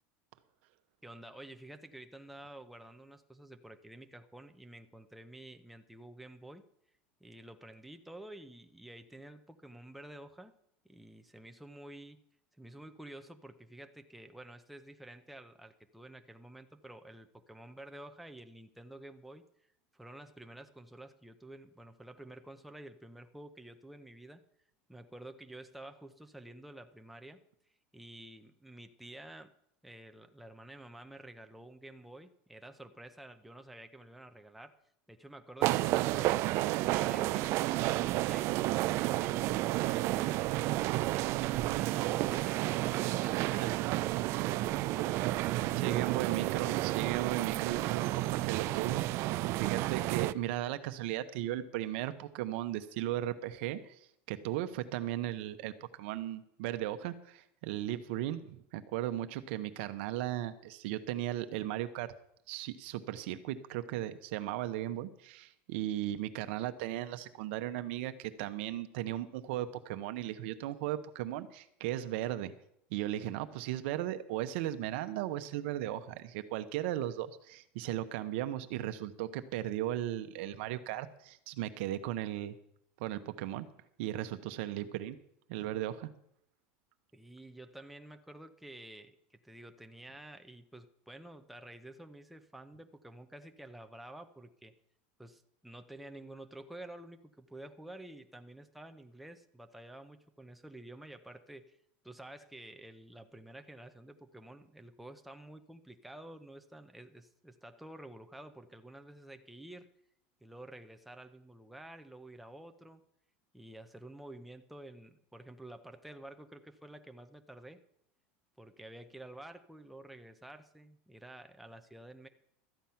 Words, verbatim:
¿Qué onda? Oye, fíjate que ahorita andaba guardando unas cosas de por aquí de mi cajón y me encontré mi, mi antiguo Game Boy y lo prendí y todo y, y ahí tenía el Pokémon verde hoja y se me hizo muy, se me hizo muy curioso porque fíjate que, bueno, este es diferente al, al que tuve en aquel momento, pero el Pokémon verde hoja y el Nintendo Game Boy fueron las primeras consolas que yo tuve, en- bueno, fue la primera consola y el primer juego que yo tuve en mi vida. Me acuerdo que yo estaba justo saliendo de la primaria y mi tía, eh, la la hermana de mi mamá, me regaló un Game Boy. Era sorpresa, yo no sabía que me lo iban a regalar. De hecho, me acuerdo que estaba en la casa de mis primos y estaba jugando ahí con mis primos y, y me tocó justo el Pokémon Snap. Sí, Game Boy Micro, sí, Game Boy Micro, yo tengo un compa que lo tuvo. Fíjate que, mira, da la casualidad que yo el primer Pokémon de estilo R P G que tuve fue también el, el Pokémon verde hoja, el Leaf Green. Me acuerdo mucho que mi carnala, este, yo tenía el, el Mario Kart Ci- Super Circuit, creo que de- se llamaba el de Game Boy. Y mi carnala tenía en la secundaria una amiga que también tenía un, un juego de Pokémon y le dijo, yo tengo un juego de Pokémon que es verde. Y yo le dije, no, pues si es verde, o es el esmeralda o es el verde hoja. Dije, cualquiera de los dos. Y se lo cambiamos y resultó que perdió el, el Mario Kart. Entonces me quedé con el, con el Pokémon y resultó ser el Leaf Green, el verde hoja. Y yo también me acuerdo que, que te digo, tenía, y pues bueno, a raíz de eso me hice fan de Pokémon casi que a la brava porque pues no tenía ningún otro juego, era lo único que podía jugar y también estaba en inglés, batallaba mucho con eso el idioma y aparte tú sabes que el- la primera generación de Pokémon, el juego está muy complicado, no es tan, es- es- está todo reburujado porque algunas veces hay que ir y luego regresar al mismo lugar y luego ir a otro y hacer un movimiento en, por ejemplo, la parte del barco creo que fue la que más me tardé, porque había que ir al barco y luego regresarse, ir a, a la ciudad en medio.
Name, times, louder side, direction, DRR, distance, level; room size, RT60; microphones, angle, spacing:
voice 1, 1.0-6.7 7.2-10.5 10.8-12.2 12.6-19.4 19.9-24.4 24.9-27.4 27.9-29.5 29.8-34.8 35.1-36.4 87.1-94.7 95.2-101.8 102.0-109.9 110.4-113.0 113.5-117.8 118.6-122.3, right 1 dB, ahead, 6 dB, 0.6 m, -50 dB
sound 1, 35.6-50.3, right 17 dB, 45° right, 0.4 m, -31 dB
voice 2, 45.8-54.0 54.3-62.1 62.5-72.5 72.9-82.5 83.0-83.7 84.0-85.2 85.5-86.1, right 13 dB, 70° right, 10 dB, 0.9 m, -36 dB
13.0 x 9.1 x 5.7 m, 0.73 s
supercardioid pair, 150°, 6 cm